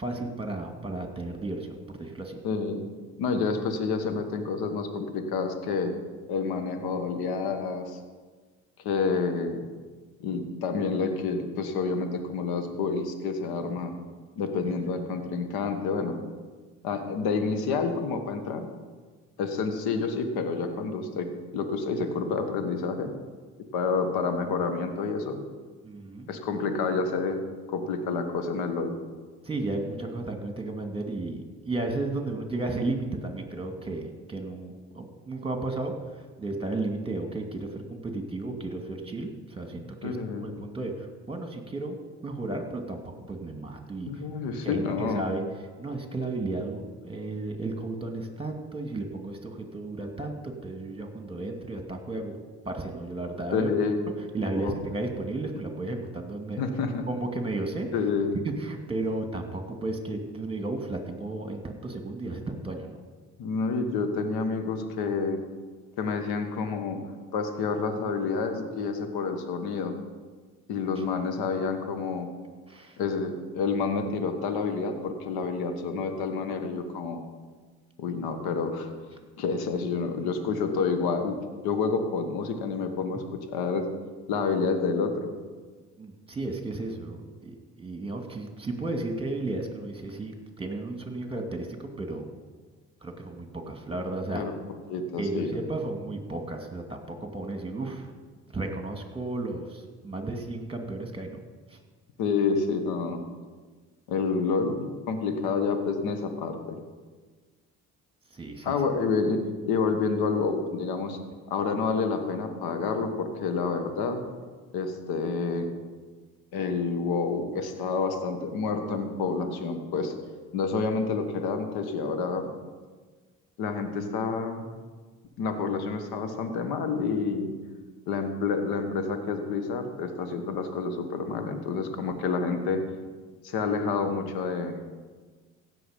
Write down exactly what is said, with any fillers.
fácil para, para tener diversión, por decirlo así. Sí. No, y ya después sí ya se meten cosas más complicadas que el manejo de oleadas, que y también la que, pues obviamente como las builds que se arman dependiendo del contrincante, bueno, ah, de inicial como para entrar, es sencillo sí, pero ya cuando usted, lo que usted dice, curva de aprendizaje, y para, para mejoramiento y eso, Ujú. es complicado, ya se complica la cosa en el LoL. Sí, ya hay muchas cosas también que uno tiene que aprender y, y a veces es donde uno llega a ese límite también, creo que, que no, no- nunca me ha pasado de estar en el límite de, ok, quiero ser competitivo, quiero ser chill, o sea, siento que es como el Ujú. punto de, bueno, sí quiero mejorar, pero tampoco pues me mato y Uy, sí, hay gente que sabe, no. no, es que la habilidad, eh, el cooldown es tanto y si le pongo este objeto dura tanto, entonces yo ya cuando entro y ataco y hago, parce, no, yo la verdad veo Sí, y las habilidades que tenga como, disponibles, pues la voy ejecutando me- como que medio sé, sí. pero tampoco pues que uno diga, uff, la tengo en tantos segundos y hace tanto año, ¿no? No, y yo tenía amigos que, que me decían como para esquivar las habilidades, guíese por el sonido. Y los manes sabían como, ese, el man me tiró tal habilidad porque la habilidad sonó de tal manera. Y yo como, uy, no, pero ¿qué es eso? Yo, no- yo escucho todo igual. Yo juego con música ni me pongo a escuchar las habilidades del otro. Sí, es que es eso. Y, y digamos, sí, sí puedo decir que hay habilidades que uno dice, sí, tienen un sonido característico, pero creo que son muy pocas, la verdad. O Pero sea, poquito, que yo sepa, sí. son muy pocas. O sea, tampoco puedo decir, uff, reconozco los más de cien campeones que hay, ¿no? Sí, sí, no. El, lo complicado ya pues en esa parte. Sí, sí, Ah, sí. bu- y, y volviendo al WoW, digamos, ahora no vale la pena pagarlo porque la verdad, este, el WoW está bastante muerto en población, pues no es obviamente lo que era antes y ahora la gente está, la población está bastante mal y la, emple- la empresa que es Blizzard está haciendo las cosas súper mal, entonces como que la gente se ha alejado mucho de,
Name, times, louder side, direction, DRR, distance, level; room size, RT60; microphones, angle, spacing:
voice 1, 0.0-2.4 25.8-26.3 29.4-44.2 44.6-45.4 45.8-52.4 52.6-53.7 54.3-56.6 57.1-57.9 58.4-63.0 71.0-71.1 72.7-73.0 86.0-92.3 93.0-94.5 95.2-98.1 98.5-101.4 101.7-101.8 108.3-108.8, right 2 dB, 15° right, 4 dB, 2.5 m, -34 dB
voice 2, 2.4-2.8 3.2-5.9 6.3-8.0 8.8-9.6 10.2-13.9 14.4-16.2 16.8-18.6 19.4-21.3 21.5-23.1 23.7-25.4 26.3-27.4 27.7-28.9 40.0-40.5 44.1-45.2 53.5-54.0 54.6-54.7 56.6-57.0 57.9-58.3 63.4-65.4 66.0-67.0 67.3-69.9 70.7-72.3 73.0-77.2 78.0-78.9 79.4-81.4 81.6-83.9 84.3-85.3 94.3-94.5 94.9-95.5 102.2-103.2 104.1-106.8 108.6-111.2 111.5-114.2 114.7-115.7 116.5-120.1 120.5-122.5 123.6-124.6 125.4-127.5 128.1-132.8 133.4-134.7, left 4 dB, 80° left, 7 dB, 1.5 m, -28 dB
16.0 x 7.1 x 5.3 m, 1.4 s
hypercardioid pair, 55°, 37 cm